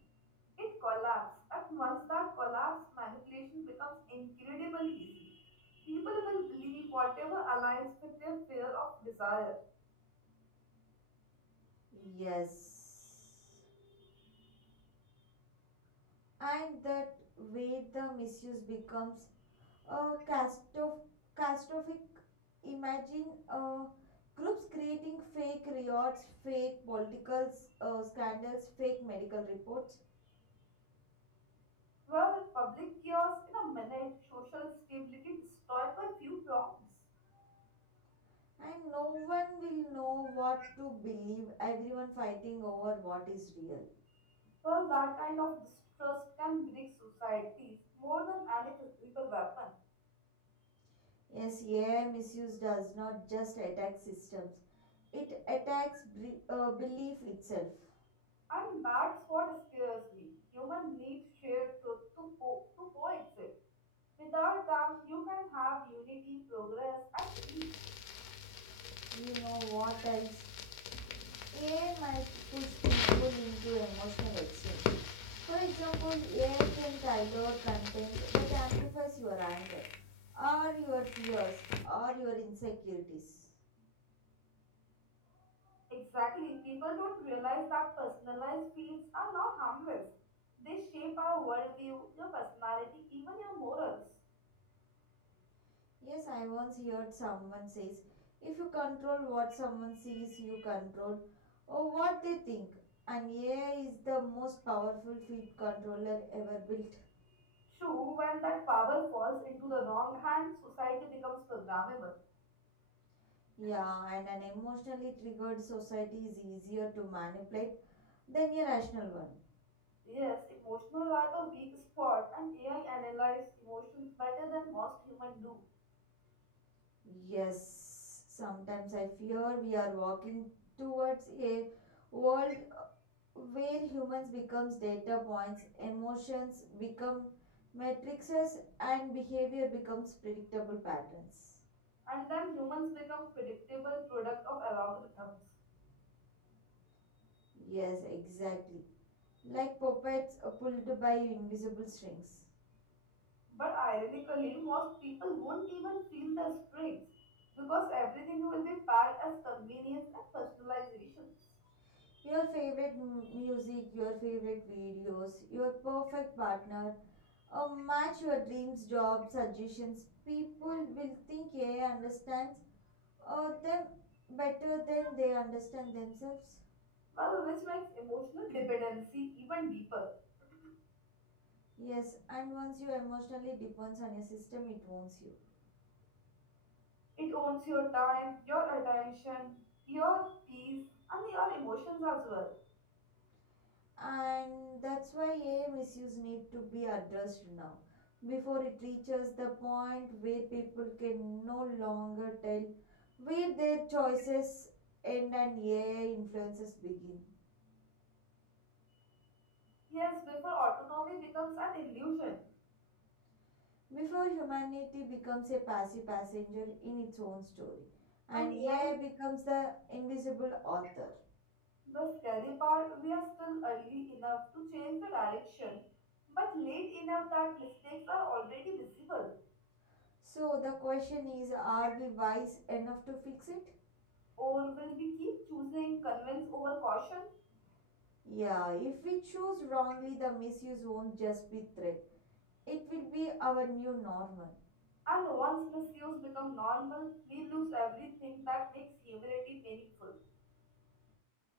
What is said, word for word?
It collapses, and once that collapse, manipulation becomes incredibly easy. People will believe whatever aligns with their fear of desire. Yes. And that way the misuse becomes a catastroph- catastrophic. Imagine uh, groups creating fake riots, fake political uh, scandals, fake medical reports. Well, public chaos in a minute, social stability destroyed by few prompts. And no one will know what to believe, everyone fighting over what is real. Well, that kind of distrust can break societies more than any physical weapon. Yes, A I misuse does not just attack systems, it attacks bre- uh, belief itself. And that's what scares me. Human need shared truth to, co- to coexist. Without them, you can have unity, progress, and peace. You know what else? A I might push people into emotional extremes. For example, A I can tailor content that amplifies your anger, or your fears, or your insecurities. Exactly. People don't realize that personalized feeds are not harmless. They shape our worldview, your personality, even your morals. Yes, I once heard someone says, if you control what someone sees, you control or what they think. And A I is the most powerful feed controller ever built. True, when that power falls into the wrong hands, society becomes programmable. Yeah, and an emotionally triggered society is easier to manipulate than a rational one. Yes, emotional are the weak spot, and A I analyze emotions better than most humans do. Yes, sometimes I fear we are walking towards a world uh, where humans becomes data points, emotions become matrices, and behavior becomes predictable patterns. And then humans become predictable product of algorithms. Yes, exactly. Like puppets uh, pulled by invisible strings. But ironically, most people won't even feel the strings because everything will be packed as convenience and personalizations. Your favorite m- music, your favorite videos, your perfect partner, uh, match your dreams, job, suggestions. People will think A I understands uh, them better than they understand themselves. Well, which makes emotional dependency even deeper. Yes, and once you emotionally depends on a system, it owns you. It owns your time, your attention, your peace, and your emotions as well. And that's why A I misuse need to be addressed now before it reaches the point where people can no longer tell where their choices end and A I influences begin. Yes, before autonomy becomes an illusion. Before humanity becomes a passive passenger in its own story and And A I A I, becomes the invisible author. the scary part, we are still early enough to change the direction, but late enough that mistakes are already visible. So the question is, are we wise enough to fix it? Or will we keep choosing convince over caution? Yeah, if we choose wrongly, the misuse won't just be threat. It will be our new normal. And once misuse becomes normal, we lose everything that makes humanity meaningful.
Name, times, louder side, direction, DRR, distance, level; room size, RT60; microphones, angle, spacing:
voice 1, 0.6-5.4 5.8-9.6 32.1-35.4 35.7-36.7 37.4-37.5 40.2-40.4 44.6-45.7 46.0-49.7 58.5-60.3 60.5-61.2 61.4-63.5 64.2-67.7 69.9-70.0 85.9-90.0 90.6-94.0 100.1-100.6 107.8-112.1 120.0-125.6 142.1-145.3 153.5-157.0 157.5-161.3 170.6-170.8 177.1-180.1 187.2-189.5 189.9-190.8 191.1-192.5 209.9-212.4 218.3-218.9 221.9-225.8 226.3-229.3 234.4-237.3 245.0-250.1, equal, 20° left, -4 dB, 0.8 m, -38 dB
voice 2, 11.9-12.5 16.4-17.1 17.4-19.1 19.8-20.9 21.4-22.0 22.6-23.9 24.4-27.5 27.8-29.8 38.6-43.8 51.3-54.5 55.1-57.7 69.1-70.3 71.5-74.8 75.5-79.8 80.3-81.5 81.8-83.2 96.0-97.9 98.4-101.2 101.7-102.7 103.1-107.0 113.6-117.7 118.3-119.3 127.0-130.4 130.8-132.7 133.3-137.3 137.7-141.3 147.5-148.8 149.4-152.2 162.2-166.9 167.5-172.5 173.2-173.9 174.3-176.6 181.8-185.3 194.0-197.8 198.2-202.7 203.2-204.7 205.0-207.2 213.9-217.7 218.3-221.1 230.2-233.6 238.2-242.0 242.7-244.5, equal, 85° right, -5 dB, 0.6 m, -38 dB
sound 1, 67.2-81.9, left 5 dB, 85° left, 2.2 m, -39 dB
4.3 x 3.7 x 3.3 m, 0.40 s
omnidirectional pair, 3.7 m